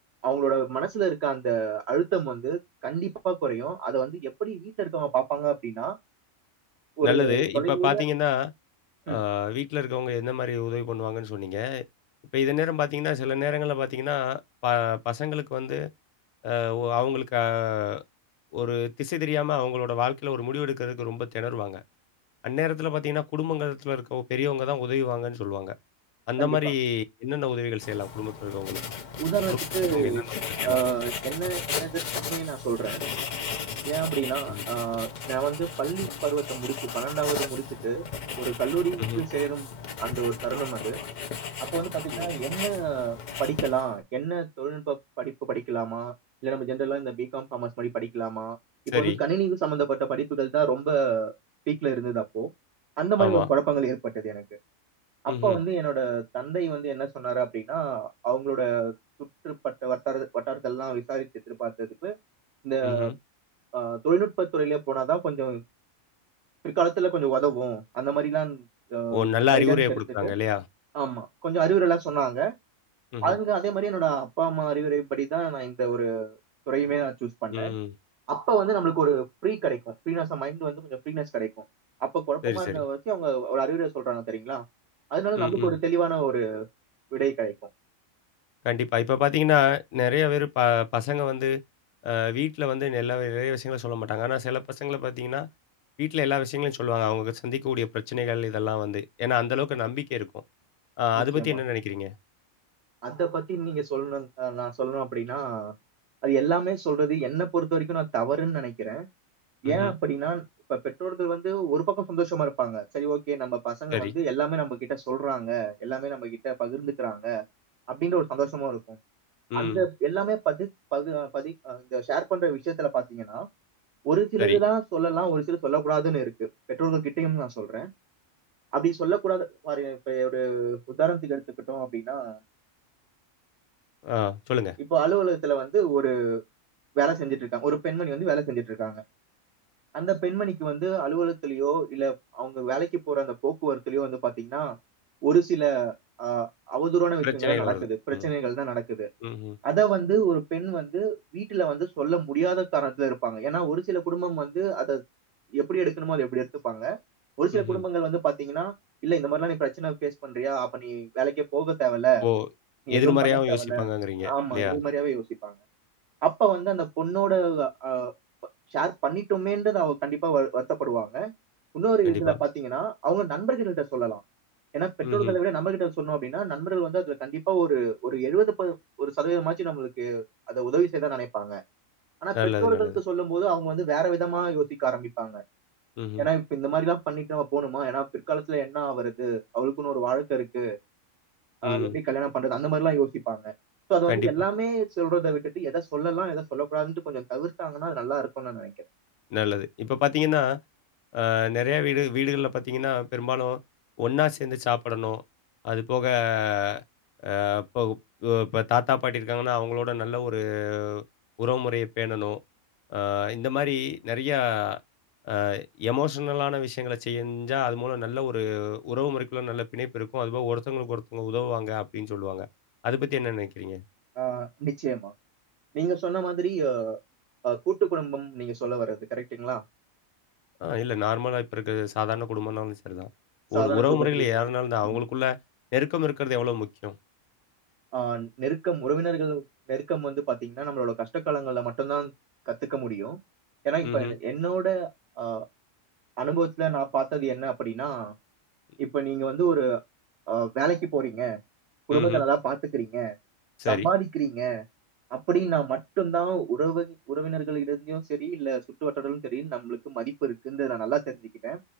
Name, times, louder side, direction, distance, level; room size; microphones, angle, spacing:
voice 1, 0.2-6.0 7.0-8.0 9.1-9.2 26.4-26.6 29.2-30.3 30.6-33.0 33.9-38.1 38.4-39.7 40.0-41.0 41.6-46.1 46.4-48.6 48.9-51.3 51.7-52.5 53.0-54.4 55.2-58.9 59.4-62.2 62.6-63.2 63.7-65.6 66.6-68.6 68.9-69.3 69.5-70.3 70.9-72.5 73.2-76.4 76.7-77.7 78.3-81.5 82.0-84.6 85.1-86.7 87.1-87.5 101.2-101.6 103.0-105.7 106.2-109.1 109.6-110.4 110.7-117.4 117.9-119.0 119.5-123.5 124.0-127.9 128.7-131.4 131.7-132.4 134.9-136.4 137.0-139.0 139.9-144.8 145.2-149.1 149.6-155.0 155.5-157.0 157.4-158.7 159.0-162.2 162.9-163.9 164.2-165.5 166.2-168.1 168.7-171.3 171.7-174.2 174.7-181.6 182.2-185.4 186.2-190.8 191.6-193.5 193.9-198.7 224.2-225.1 225.7-227.0 227.4-229.6 233.5-234.0 234.9-235.0 237.9-242.1 242.5-243.2 243.6-244.9 245.2-245.4 246.2-248.1 248.8-249.8 250.3-251.4 251.9-253.2 253.6-254.6 255.1-261.6, right 8 dB, 60° right, 0.7 m, -27 dB
voice 2, 7.0-8.5 9.1-11.8 12.3-15.9 16.4-18.0 18.5-21.8 22.4-25.7 26.3-28.8 29.5-29.6 29.9-30.3 30.6-30.8 34.5-34.6 39.0-39.2 42.1-42.3 48.9-49.2 53.2-53.5 55.3-55.6 62.8-63.1 69.1-70.6 73.1-73.3 77.5-77.9 82.4-82.8 85.4-85.8 88.6-91.6 92.0-95.5 96.0-100.3 101.0-102.1 109.6-109.9 113.9-114.1 119.5-119.8 124.4-124.6 134.0-134.8 147.2-147.8 148.1-148.3 149.2-149.6 157.5-157.8 162.2-162.5 162.9-164.8 172.0-172.4 175.0-175.4 182.3-182.9 186.0-186.3 191.6-192.0 194.1-194.3 199.3-200.6 201.1-203.6 204.0-205.2 205.6-206.8 207.2-211.0 211.4-212.4 212.9-214.8 215.2-222.5 222.8-223.8 230.6-233.1 233.5-235.4 235.7-236.9 243.8-244.1 251.9-252.2 253.6-253.9, left 10 dB, 80° left, 1.0 m, -27 dB
Writing, 27.8-44.0, left 6 dB, 60° left, 0.5 m, -35 dB
3.5 x 3.1 x 4.4 m
omnidirectional pair, 1.4 m